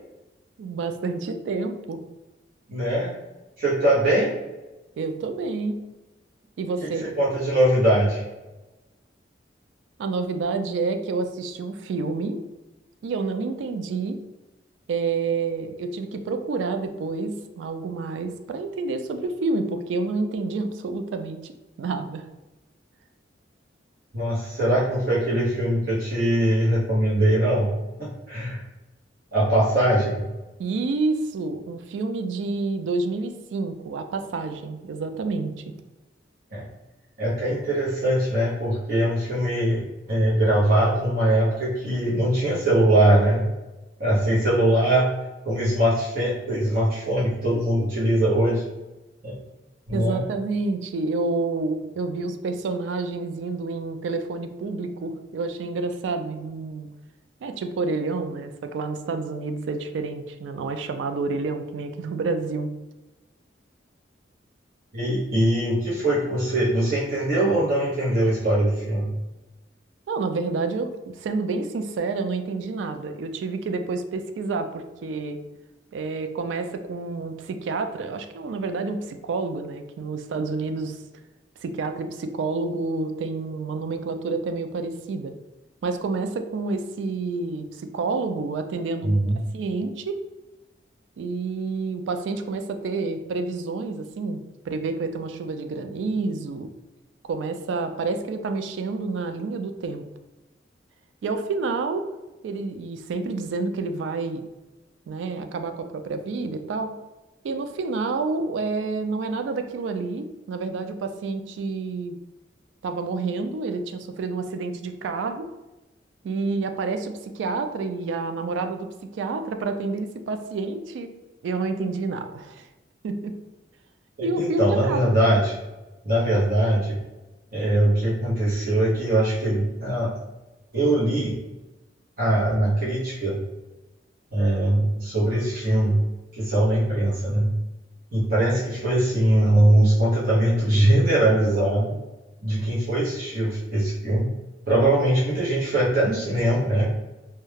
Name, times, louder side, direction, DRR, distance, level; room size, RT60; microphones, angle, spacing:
voice 1, 0.6-2.0 5.0-5.9 6.6-7.1 10.0-12.4 13.0-14.3 14.9-21.5 21.8-22.3 30.6-35.7 49.9-56.9 57.4-62.7 70.1-75.4 75.9-81.0 81.6-85.4 85.8-90.3 91.2-96.7 97.2-100.0 101.2-102.1 102.4-104.4 105.1-107.0 107.4-112.2 112.8-115.5 116.2-121.1 121.4-122.7 123.0-123.5 124.2-125.1, right 3 dB, 80° right, 8 dB, 0.3 m, -29 dB
voice 2, 2.7-3.1 3.6-4.4 7.2-8.2 24.1-27.7 28.0-28.6 29.3-30.2 36.5-36.6 37.2-43.4 44.0-45.1 45.4-48.6 49.2-49.4 49.9-50.2 64.9-69.1 89.0-89.4 124.2-125.6 126.0-127.0 127.5-130.1 130.7-131.4 132.2-133.4 134.3-136.0 136.3-137.5 138.1-142.0 142.4-144.3 144.7-146.9, right 1 dB, 55° right, -7 dB, 0.7 m, -21 dB
2.3 x 2.2 x 3.1 m, 1.1 s
head